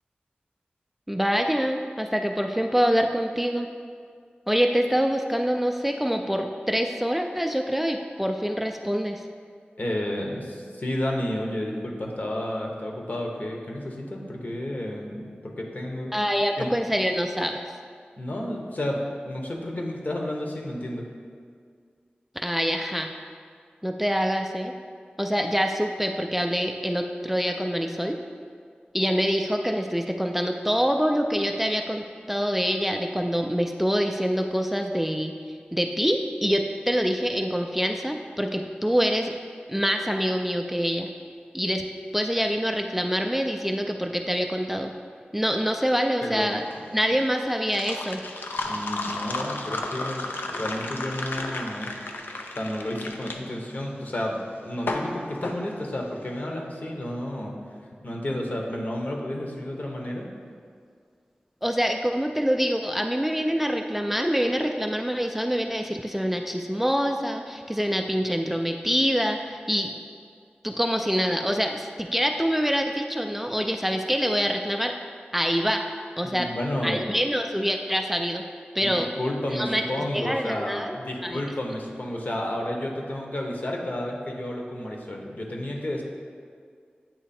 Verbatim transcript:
Vaya, hasta que por fin puedo hablar contigo. Oye, te he estado buscando, no sé, como por tres horas, yo creo, y por fin respondes. Eh, sí, Dani, oye, disculpa, estaba, estaba ocupado. ¿Qué, qué necesitas? ¿Por qué, por qué tengo Ay, ¿a poco que... en serio no sabes? No, o sea, no sé por qué me estás hablando así, no entiendo. Ay, ajá, no te hagas, ¿eh? O sea, ya supe porque hablé el otro día con Marisol y ya me dijo que me estuviste contando todo lo que yo te había contado de ella, de cuando me estuvo diciendo cosas de, de ti y yo te lo dije en confianza porque tú eres más amigo mío que ella. Y después ella vino a reclamarme diciendo que por qué te había contado. No, no se vale, o Pero, sea, nadie más sabía eso. mm, no, Dani, pero es que realmente yo no... O sea, no lo hice con esa intención. O sea, no entiendo por qué estás molesta. O sea, ¿por qué me hablas así? No, no entiendo. O sea, pero no me lo podías decir de otra manera. O sea, ¿cómo te lo digo? A mí me vienen a reclamar, me viene a reclamar Marisol, me viene a decir que soy una chismosa, que soy una pinche entrometida y tú como si nada. O sea, siquiera tú me hubieras dicho, ¿no? Oye, ¿sabes qué? Le voy a reclamar. Ahí va. O sea, al Bueno, menos hubiera sabido. Pero discúlpame, no me supongo, o llegas a sea, nada. Ay, discúlpame, supongo, o sea, ahora yo te tengo que avisar cada vez que yo hablo con Marisol. Yo tenía que decir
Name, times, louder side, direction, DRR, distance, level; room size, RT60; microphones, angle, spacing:
voice 1, 1.1-3.7 4.5-9.2 16.1-17.6 22.4-23.1 23.8-24.7 25.2-28.2 28.9-35.3 35.7-39.3 39.7-41.1 41.5-41.8 42.1-44.9 45.3-46.6 46.9-48.2 61.6-69.9 70.6-74.9 75.3-75.8 76.2-76.5 76.8-78.4 78.7-79.1 79.5-79.8 80.1-81.0 81.2-81.4, equal, 5° right, 3 dB, 0.3 m, -25 dB
voice 2, 9.8-16.1 16.6-16.7 18.2-21.1 46.2-46.8 48.6-51.9 52.6-57.5 58.0-60.3 76.2-77.0 78.8-86.0, left 1 dB, 55° left, 0 dB, 0.9 m, -31 dB
sound 1, 46.5-56.4, left 2 dB, 85° left, 0.4 m, -33 dB
8.5 x 3.0 x 4.2 m, 2.1 s
wide cardioid pair, 60°, 3 cm